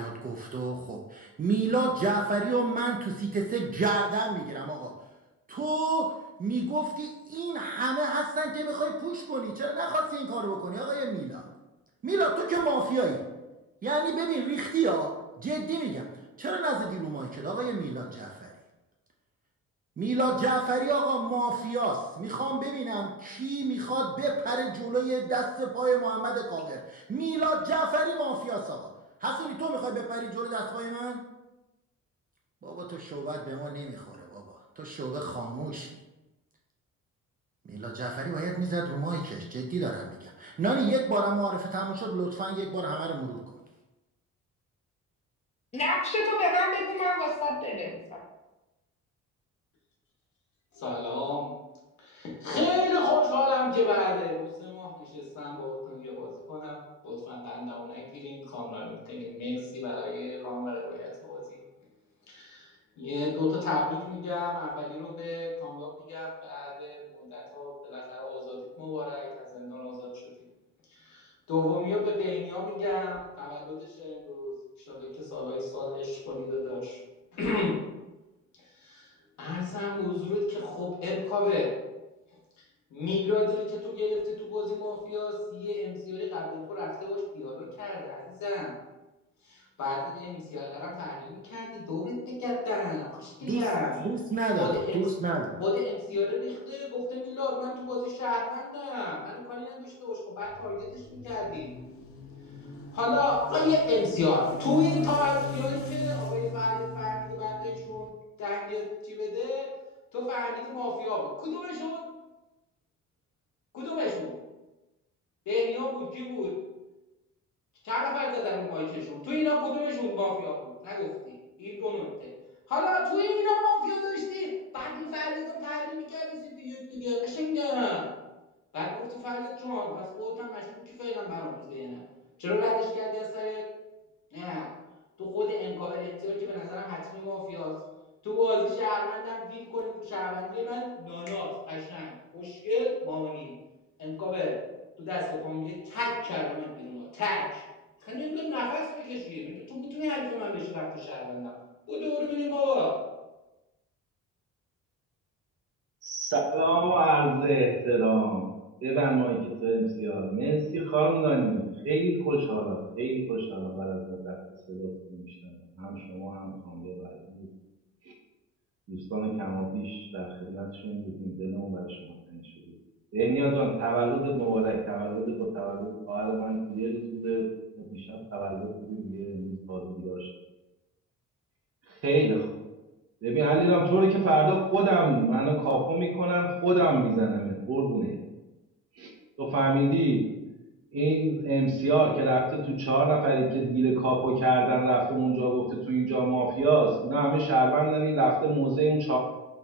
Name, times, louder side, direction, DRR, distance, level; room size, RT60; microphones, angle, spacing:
voice 1, 0.0-4.9 5.5-11.5 12.0-13.2 13.8-15.1 15.4-16.0 16.4-18.5 20.0-28.9 29.2-31.2 32.6-35.9 37.7-43.4 93.4-93.6 94.0-95.6, right 3 dB, 30° right, 1 dB, 0.4 m, -30 dB
voice 2, 45.7-48.0, left 1 dB, 20° left, -4 dB, 1.0 m, -27 dB
voice 3, 50.7-51.5 52.0-56.8 57.0-61.6 62.3-62.7 63.0-70.3 71.0-74.6 74.9-77.0 77.3-77.8 78.8-79.1 79.4-81.7 82.9-88.7 89.5-94.1 94.6-95.1 95.6-101.7 102.9-108.1 108.4-109.7 110.1-112.1 113.7-114.4 115.5-116.5 117.8-122.3 122.7-128.1 128.7-132.0 132.4-133.7 134.3-134.7 135.2-137.8 138.2-143.6 144.0-144.6 145.0-147.7 148.0-151.6 151.9-152.9, left 2 dB, 70° left, -2 dB, 1.1 m, -31 dB
sound 1, 100.5-108.1, left 1 dB, 50° left, 0.5 m, -38 dB
voice 4, 156.0-158.5 158.8-164.4 164.7-167.5 168.9-172.4 173.1-177.4 177.8-180.3 182.0-182.5 183.2-188.1 189.0-189.1 189.4-190.2 190.9-199.2, right 2 dB, 50° right, 0 dB, 0.7 m, -26 dB
4.1 x 2.6 x 2.2 m, 1.0 s
cardioid pair, 90°, 30 cm